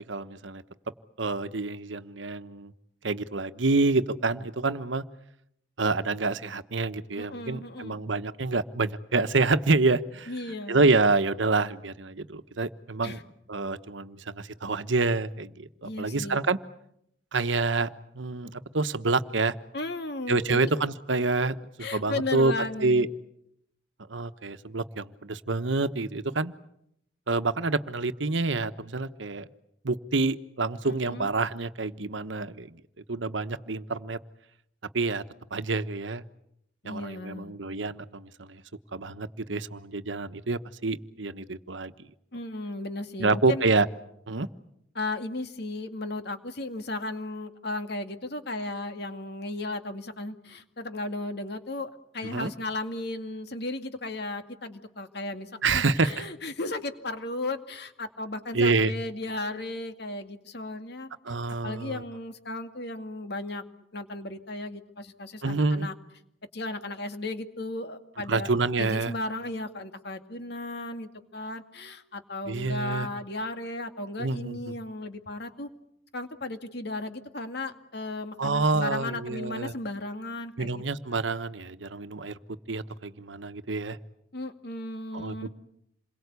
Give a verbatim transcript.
Kalau misalnya tetep, eee, jajan-jajan yang kayak gitu lagi gitu kan, itu kan memang, eee, ada nggak sehatnya gitu ya, mungkin Mhm mhm. emang banyaknya nggak banyak nggak sehatnya ya. Itu Iya. ya, ya udahlah biarin aja dulu, kita memang, eee, cuman bisa ngasih tahu aja kayak gitu. Iya Apalagi sekarang sih. kan kayak, mmm, apa tuh, seblak ya, Mmm, cewek-cewek tuh kan suka ya, suka banget Bener tuh kasih banget. heeh, kayak seblak yang pedes banget gitu, itu kan, eee, bahkan ada penelitinya ya atau misalnya kayak bukti langsung yang Mhm. parahnya kayak gimana, kayak gitu. Itu udah banyak di internet, tapi ya tetep aja gitu ya, yang orang yang memang Iya. doyan atau misalnya suka banget gitu ya sama jajanan itu ya pasti jajan itu-itu lagi gitu. Mmm, bener sih, Dan aku mungkin kayak mhm? Eee, ini sih, menurut aku sih misalkan orang kayak gitu tuh kayak yang ngeyel atau misalkan tetep nggak mau denger tuh kayak Mhm. harus ngalamin sendiri gitu kayak kita gitu, Kak. Kayak misalkan sakit perut atau bahkan Iya. sampai diare kayak gitu. Soalnya apalagi Heeh. yang sekarang tuh yang banyak nonton berita ya gitu, kasus-kasus Mhm. anak-anak kecil, anak-anak SD gitu, eee, Yang pada keracunan ya. jajan sembarang iya, Kak, entah keracunan gitu kan, atau Iya. enggak diare, atau enggak Mhm ini mhm. yang lebih parah tuh, sekarang tuh pada cuci darah gitu karena, eee, makanan Oh, sembarangan atau iya. minumannya sembarangan, kayak Minumnya gitu. sembarangan ya, jarang minum air putih atau kayak gimana gitu ya. Oh itu. Mhm.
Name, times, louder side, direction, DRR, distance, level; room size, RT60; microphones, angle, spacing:
voice 1, 0.1-0.6 1.2-2.7 3.0-5.0 5.8-10.3 10.7-13.2 13.5-16.6 17.3-17.9 18.1-19.5 20.3-22.5 22.8-23.1 24.1-26.5 27.3-29.5 29.8-32.8 33.1-34.2 34.9-35.2 35.5-36.2 36.8-38.6 38.9-41.9 43.2-43.9 44.3-44.5 52.2-52.5 55.6-56.3 58.5-58.9 61.2-62.0 65.4-65.9 68.3-69.1 72.5-73.1 74.2-74.6 78.4-79.7 80.6-82.4 82.7-84.0 85.1-85.5, right 3 dB, 75° right, 11 dB, 1.2 m, -27 dB
voice 2, 7.2-8.1 10.3-10.9 13.0-13.2 15.8-16.4 19.7-20.7 21.8-23.1 30.8-31.3 36.8-37.5 42.3-43.6 44.9-61.1 61.6-63.6 63.9-65.9 66.5-68.5 68.8-75.7 76.1-80.8 84.3-85.5, left 2 dB, 60° left, 7 dB, 2.2 m, -35 dB
28.0 x 22.5 x 8.3 m, 0.75 s
head